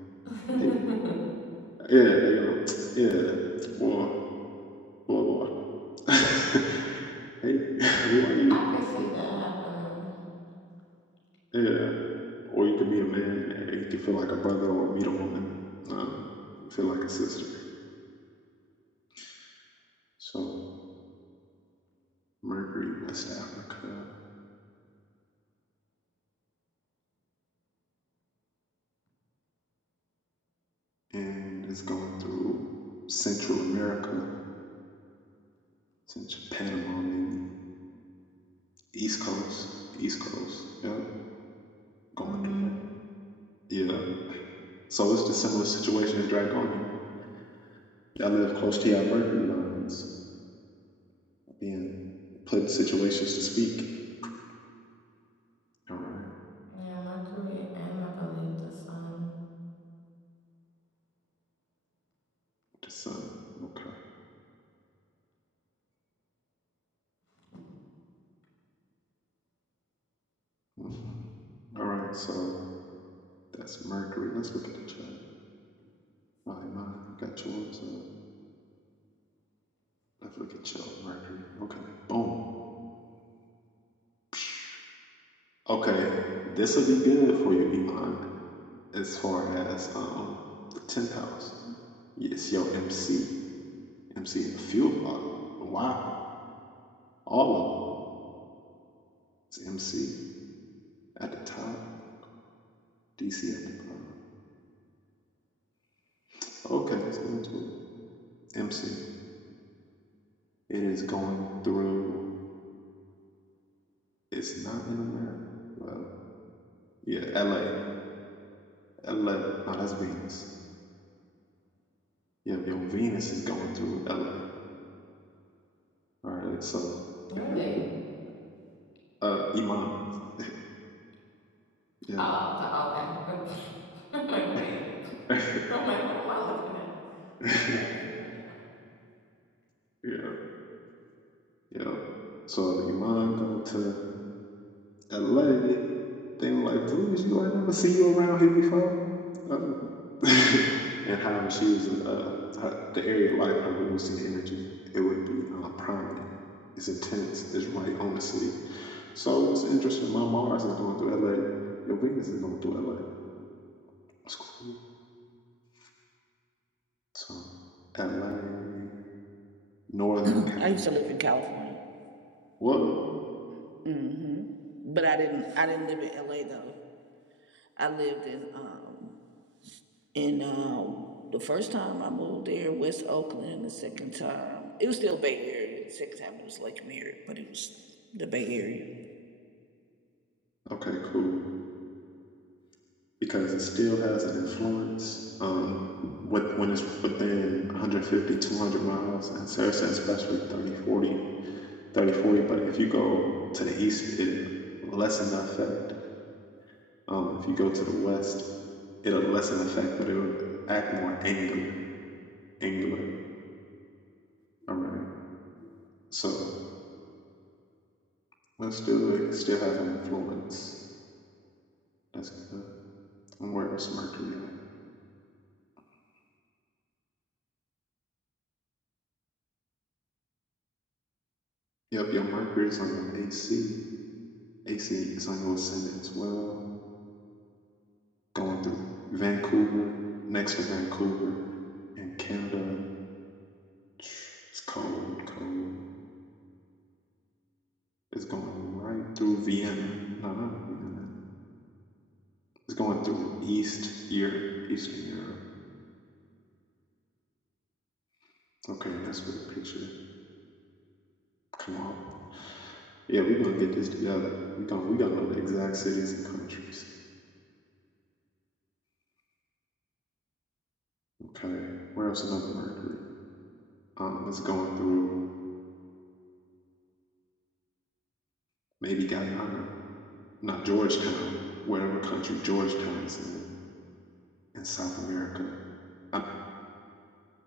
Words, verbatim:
ياه أيوه، ياه boah, boah, boah. Hey, who are you? I could see that happening. Yeah, or you could meet a man and you could feel like a brother or meet a woman, um, feel like a sister. So Mercury, West Africa. And it's going through Central America, Central Panama maybe. East Coast, East Coast, yep. Going through Mm-hmm. that. Yeah. So it's the similar situation as Dragonia. Y'all live close to your Mercury lines. Being put in situations to speak. All right. Yeah, Mercury and I believe the sun. The sun, okay. Mm-hmm. All right, so that's Mercury. Let's look at the chart. All right, mine got yours. Uh, let's look at your Mercury. Okay, boom. Okay, this will be good for you, Iman, as far as um the tenth house. Yes, your M C. M C, a few, uh, wow, all of them. It's M C at the top, D C at the bottom. Okay, let's get into it. M C. It is going through, it's not in America. Well, yeah, L A. L A, no, that's Venus. Yeah, your Venus is going through L A. All right, so. Really? Uh, Iman. Yeah. Oh, the, okay. I'm like, wait. I'm like, what am I looking at? Yeah. Yeah. So the Iman going to L A. They were like, dude, you I never see you around here before. Uh, and how she was, uh, her, the area like her Venusian energy, it would be uh, prominent. It's intense. It's right on the city. So it's interesting. My Mars is going through L A. Your Venus is going through L A. That's cool. So L A, Northern California. I used to live in California. What? Mm-hmm. But I didn't. I didn't live in L A though. I lived in um, in um, the first time I moved there, West Oakland. The second time, it was still Bay Area. The second time it was Lake Merritt, but it was the Bay Area. Okay, cool. Because it still has an influence um, with, when it's within one fifty, two hundred miles, and Sarah said especially thirty, forty, thirty, forty, but if you go to the east, it lessen the effect. Um, if you go to the west, it'll lessen the effect, but it'll act more angular. Angular. All right. So, let's do it. It still has an influence. That's good. And where is Mercury at? Yep, your Mercury is on your A C. A C is on your ascendant as well. Going through Vancouver, next to Vancouver in Canada. It's cold, cold. It's going right through Vienna. No, not Vienna. It's going through East Europe, Eastern Europe. Okay, that's where the picture. Come on. Yeah, we're gonna get this together. We gonna we gotta know the exact cities and countries. Okay, where else another Mercury? Um, it's going through maybe Guyana, not Georgetown, whatever country Georgetown is in, in South America. I'm,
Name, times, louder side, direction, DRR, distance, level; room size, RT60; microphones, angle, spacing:
voice 1, 0.2-1.1 8.5-10.1 42.2-42.8 56.7-59.3 67.5-67.6 127.3-127.8 132.2-133.7 133.9-135.1 135.7-136.9 137.5-138.7, equal, 70° left, -1 dB, 6.6 m, -33 dB
voice 2, 1.8-3.4 3.7-4.1 5.1-5.5 6.1-7.1 7.4-8.6 9.0-9.1 11.5-11.9 12.5-15.5 15.8-16.3 16.6-17.6 19.2-19.4 20.2-20.6 22.4-24.1 31.1-32.6 33.1-34.3 36.2-37.4 38.9-39.7 39.9-41.1 42.2-42.7 43.7-44.4 44.9-46.8 48.2-50.0 51.6-51.9 52.5-53.7 55.9-56.3 62.8-63.3 63.6-64.0 70.8-71.3 71.7-72.6 73.5-74.6 75.0-75.2 76.5-78.0 80.2-81.8 82.1-82.4 84.3-84.8 85.7-86.2 86.5-88.2 88.9-90.4 90.9-91.7 92.2-93.3 94.2-95.2 95.6-96.1 97.3-97.8 99.5-100.1 101.2-101.8 103.2-103.6 103.9-104.1 106.3-107.7 108.5-109.0 110.7-112.2 114.3-115.3 115.8-116.1 117.1-117.7 119.0-120.4 122.5-124.4 126.2-127.0 127.5-127.8 129.2-130.0 130.4-130.5 132.1-132.3 134.5-134.7 135.3-135.6 137.4-137.9 140.0-140.4 141.7-142.0 142.5-144.0 145.1-145.8 146.4-149.0 149.5-149.9 150.2-154.6 154.9-156.2 156.8-161.4 161.9-163.0 164.2-164.8 167.1-167.5 167.9-168.9 169.9-170.8 172.6-173.0 190.7-191.4 193.2-201.2 201.4-203.3 203.5-204.5 204.8-205.8 207.1-208.3 209.0-210.3 210.7-211.8 212.6-213.2 214.7-215.1 215.6-215.8 216.1-216.5 218.6-220.7 222.1-222.7 223.4-224.5 231.9-233.7 234.7-236.6 238.3-238.8 239.1-239.9 240.3-241.5 242.0-242.8 244.0-245.9 248.1-251.1 252.7-254.4 254.7-255.4 258.7-259.9 261.6-262.0 262.3-262.8 263.1-266.8 271.2-273.0 274.0-275.1 278.8-279.7 280.4-281.4 281.7-283.5 284.5-285.5 286.1-286.2, equal, 25° left, 0 dB, 1.9 m, -29 dB
voice 3, 170.2-171.8 173.8-174.5 174.8-176.7 177.8-179.1 179.7-179.8 180.1-181.1 181.3-187.7 188.1-188.8, right 2 dB, 65° right, 8 dB, 1.2 m, -30 dB
24.5 x 15.0 x 8.9 m, 2.5 s
head